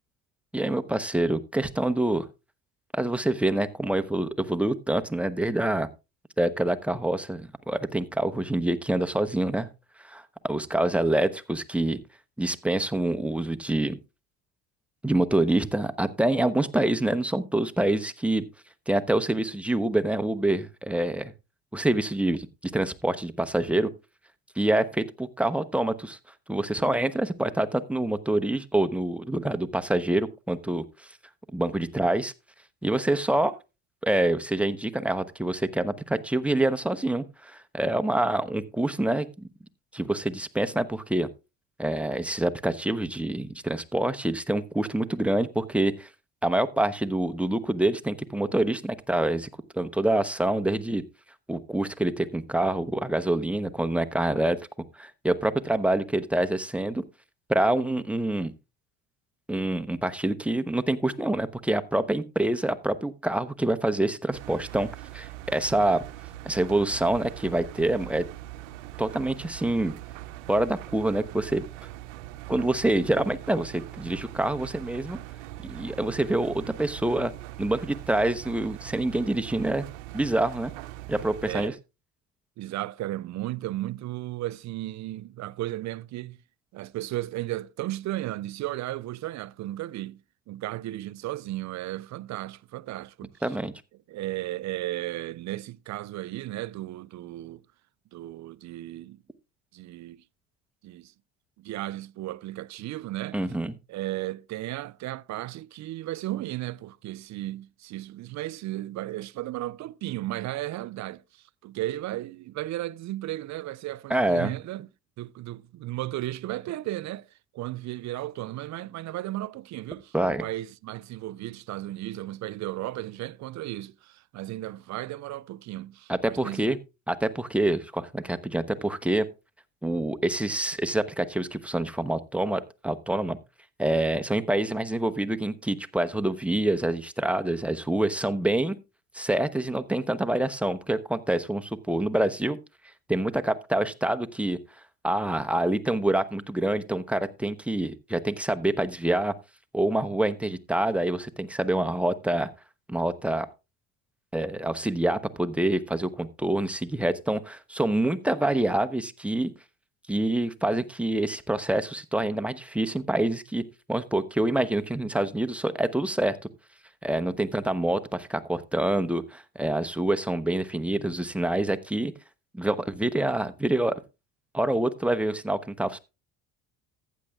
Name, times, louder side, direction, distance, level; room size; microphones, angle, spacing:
voice 1, 0.5-2.3 2.9-5.9 6.4-9.7 10.0-12.0 12.4-14.0 15.0-18.4 18.9-21.3 21.7-23.9 24.6-26.2 26.5-30.8 31.5-32.3 32.8-33.5 34.0-39.5 39.9-41.3 41.8-46.1 46.4-49.5 49.7-51.0 51.5-54.6 55.0-57.0 57.5-58.5 59.5-66.0 66.4-68.2 69.0-69.9 70.5-71.6 72.5-75.2 75.7-77.3 77.6-79.9 80.1-80.7 81.1-81.7 93.4-93.7 103.3-103.7 114.1-114.5 120.1-120.4 126.1-126.8 127.1-129.3 129.8-133.4 133.8-138.8 139.1-142.6 143.1-144.6 145.0-149.3 149.7-152.5 152.9-153.5 154.3-159.5 160.1-163.6 163.9-166.4 167.0-172.1 172.5-174.0 174.5-176.0, right 1 dB, 5° right, 0.8 m, -26 dB
Engine, 64.3-81.7, right 15 dB, 85° right, 0.7 m, -42 dB
voice 2, 81.4-81.7 82.6-86.4 86.7-90.2 90.5-93.3 94.1-97.6 98.1-99.2 99.7-100.2 100.8-101.1 101.6-103.4 103.9-114.9 115.2-117.3 117.5-120.1 120.4-126.7, right 15 dB, 50° right, 0.5 m, -35 dB
14.5 x 9.1 x 2.4 m
supercardioid pair, 70°, 38 cm